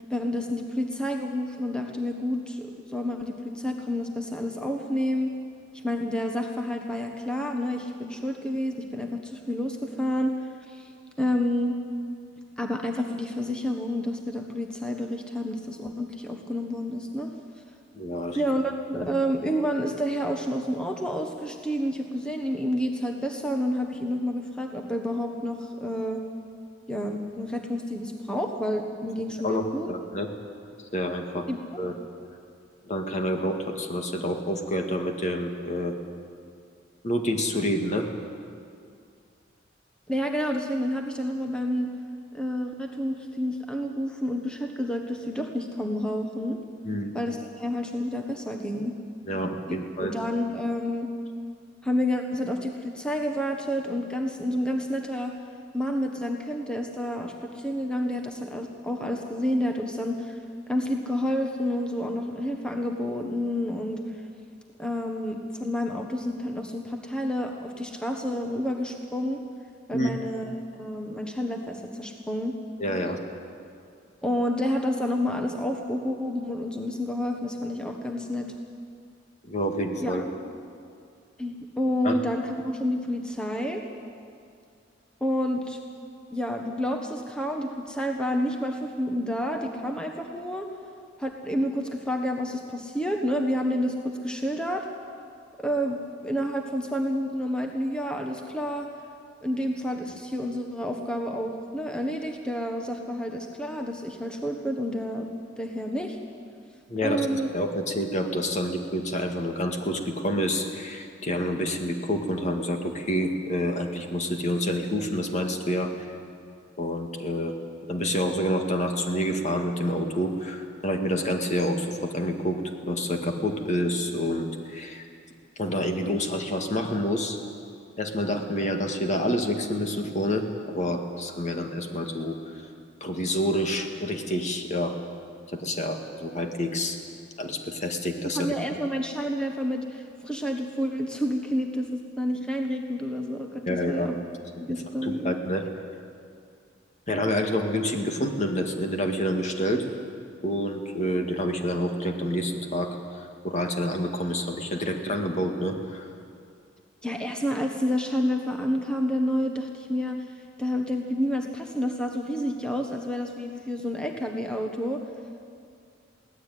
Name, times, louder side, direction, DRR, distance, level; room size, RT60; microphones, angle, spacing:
voice 1, 0.1-5.3 5.7-10.3 10.7-10.9 11.2-11.8 12.6-17.3 18.3-26.2 26.9-29.9 31.5-31.6 40.1-41.9 42.3-46.6 47.1-48.9 49.7-51.1 51.8-55.3 55.7-60.4 60.7-64.0 64.8-69.4 69.9-70.5 70.8-72.5 74.2-78.5 80.0-80.2 81.4-83.8 85.2-85.8 86.3-90.7 91.2-94.8 95.6-98.9 99.4-105.3 105.6-106.2 107.0-107.5 138.3-144.2 144.6-145.4 157.0-160.3 160.6-165.0, equal, 5° left, 2 dB, 1.3 m, -29 dB
voice 2, 18.0-18.4 19.0-19.1 29.4-30.3 30.9-31.5 31.8-31.9 32.8-36.0 37.0-38.1 46.8-47.1 49.3-50.1 69.9-70.1 72.8-73.2 79.4-80.2 82.0-82.2 106.9-115.9 116.8-117.6 117.9-125.1 125.6-127.4 128.0-132.7 133.0-135.0 135.5-137.0 137.4-138.8 143.7-144.1 145.0-145.6 147.1-149.9 150.4-156.1, equal, 40° left, 4 dB, 2.0 m, -28 dB
23.0 x 16.5 x 9.3 m, 2.4 s
head